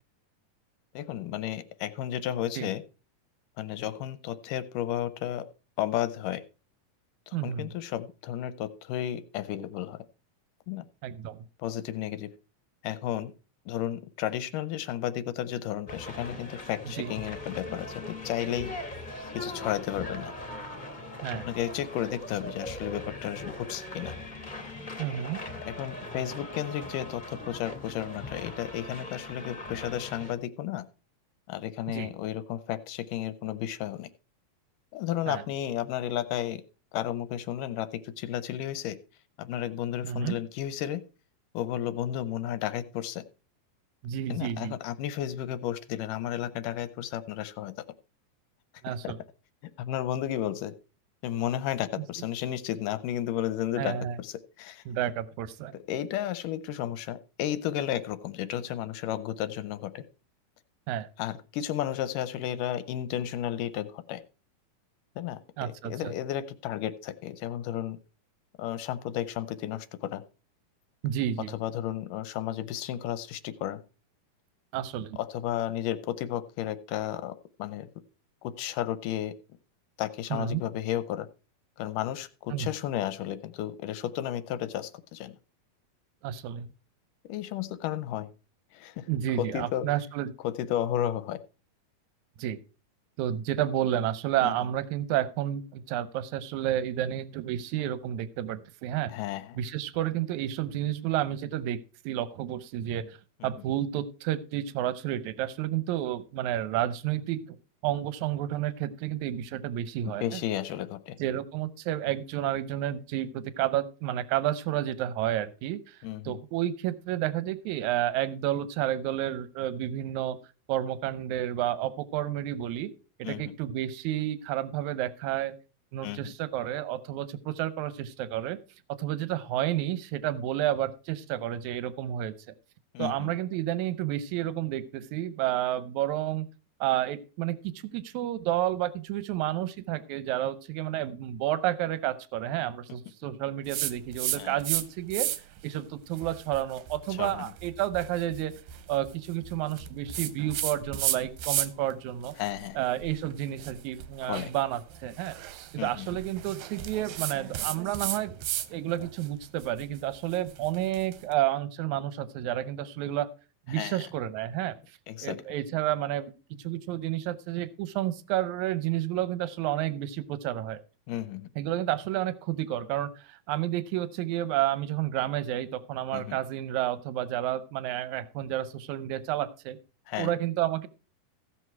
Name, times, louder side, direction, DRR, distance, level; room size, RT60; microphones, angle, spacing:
voice 1, 1.0-2.8 3.6-5.4 5.8-6.4 7.3-10.0 10.7-10.9 11.6-12.3 12.8-13.3 13.7-18.7 19.3-20.3 21.3-24.1 25.6-30.9 31.5-34.1 34.9-36.6 36.9-39.0 39.4-41.0 41.5-43.2 44.3-47.8 48.9-49.1 49.8-50.7 51.2-54.8 55.7-60.0 61.2-64.2 65.2-68.0 68.6-70.2 71.5-73.8 75.2-77.3 77.6-77.9 78.4-79.4 80.0-81.3 81.8-85.4 87.3-88.3 88.7-89.1 89.3-89.9 90.4-91.4 94.4-94.7 99.1-99.6 103.4-103.5 110.0-111.2 116.0-116.4 123.2-123.4 126.0-126.3 132.9-133.3 144.4-144.6 147.1-147.5 152.4-152.8 154.2-154.5 155.8-156.1 163.7-164.1 165.1-165.4 171.1-171.5 176.1-176.4 180.1-180.3, left 12 dB, 80° left, 12 dB, 2.1 m, -33 dB
voice 2, 7.3-7.7 11.0-11.4 17.0-17.1 21.2-21.5 25.0-25.4 31.9-32.1 35.3-35.4 40.0-40.4 44.0-44.8 48.8-49.2 53.8-54.2 54.9-55.7 60.9-61.1 65.6-66.1 71.0-71.5 74.7-75.2 80.3-80.6 82.5-82.7 86.2-86.7 89.1-90.3 92.4-92.6 93.2-99.1 99.6-101.8 102.1-103.2 103.4-107.6 107.8-110.4 111.2-116.0 116.2-120.4 120.7-122.9 123.2-125.5 125.9-128.6 129.0-132.3 133.0-136.5 136.8-145.3 145.6-148.5 148.9-152.4 152.8-155.3 155.7-158.3 158.7-163.3 163.7-164.8 165.2-170.8 171.6-179.8 180.2-180.9, right 12 dB, 75° right, 15 dB, 1.9 m, -30 dB
sound 1, 15.9-30.3, left 2 dB, 20° left, 1.1 m, -40 dB
sound 2, 143.7-144.8 145.1-145.6 146.1-151.9 152.2-158.7 159.0-161.2, right 13 dB, 90° right, 2.5 m, -34 dB
15.5 x 6.3 x 4.7 m, 0.34 s
omnidirectional pair, 4.1 m